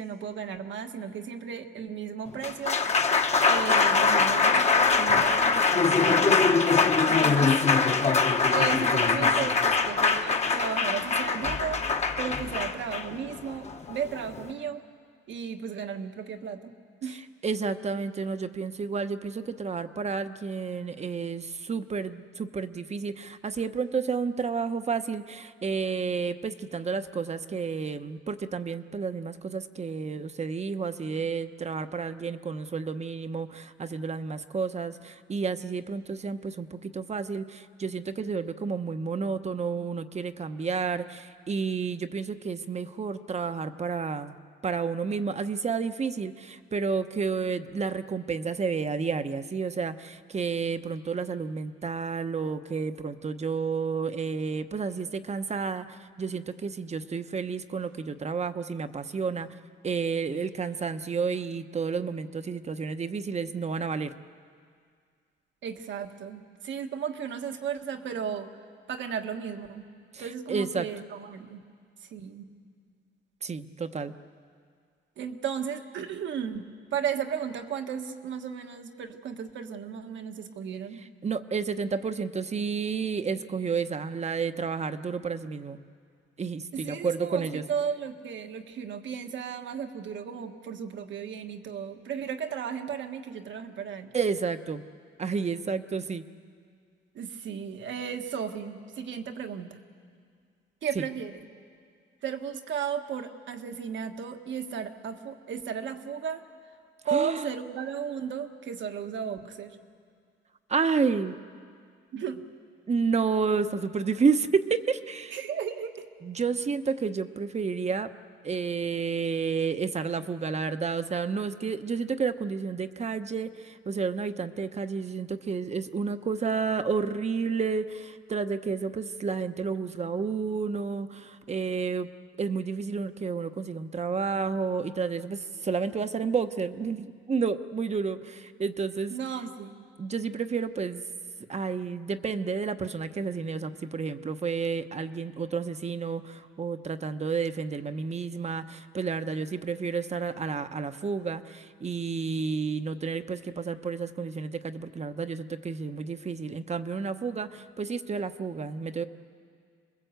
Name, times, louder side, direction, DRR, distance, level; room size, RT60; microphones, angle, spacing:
voice 1, 0.0-2.8 3.4-6.8 7.0-7.6 8.5-11.8 12.2-14.8 15.3-16.7 17.0-17.2 65.6-68.5 68.9-69.9 70.2-71.6 72.0-72.5 75.2-81.0 86.7-94.1 97.1-99.8 100.8-101.4 102.2-106.4 107.0-109.8 112.1-112.5 115.3-116.1 139.1-139.8, right 7 dB, 70° right, 6 dB, 1.6 m, -35 dB
Applause, 2.3-14.5, left 4 dB, 35° left, 1.3 m, -23 dB
voice 2, 17.4-44.4 44.6-55.9 56.2-59.5 59.8-64.1 70.1-70.2 70.5-70.8 73.4-74.1 81.2-85.8 86.4-87.6 94.1-94.8 95.2-96.2 101.0-101.1 107.1-107.5 110.7-111.3 112.9-115.4 116.2-118.1 118.4-132.1 132.4-139.1 140.0-141.0 141.5-159.1, right 5 dB, 35° right, 10 dB, 1.0 m, -30 dB
27.5 x 20.5 x 8.1 m, 2.1 s
cardioid pair, 90°, 20 cm